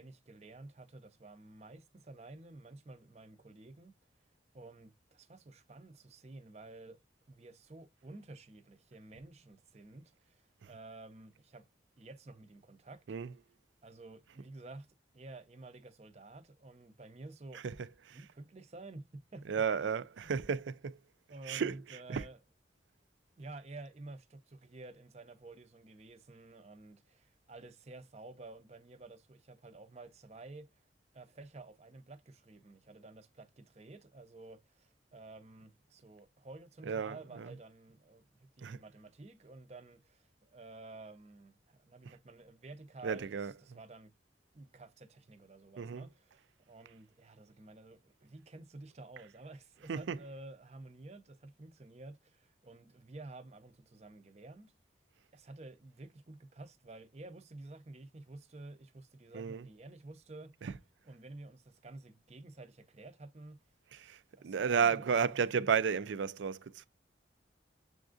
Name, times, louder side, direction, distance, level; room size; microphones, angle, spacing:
voice 1, 0.0-3.9 4.5-7.0 7.3-11.7 12.0-13.0 13.8-14.9 15.1-17.6 18.1-19.5 20.2-20.5 21.3-22.4 23.4-30.7 31.1-43.3 43.6-44.1 44.5-54.7 55.3-60.5 61.1-63.6 64.4-65.1 65.5-65.6, right 2 dB, 35° right, 0.6 m, -51 dB
voice 2, 13.1-13.4 17.5-18.3 19.4-21.0 21.3-22.3 36.8-37.6 38.6-38.8 42.0-42.1 43.0-43.8 45.8-46.1 49.8-50.3 59.3-59.7 60.6-60.8 63.9-66.9, right 6 dB, 85° right, 0.4 m, -34 dB
7.0 x 2.5 x 2.4 m
head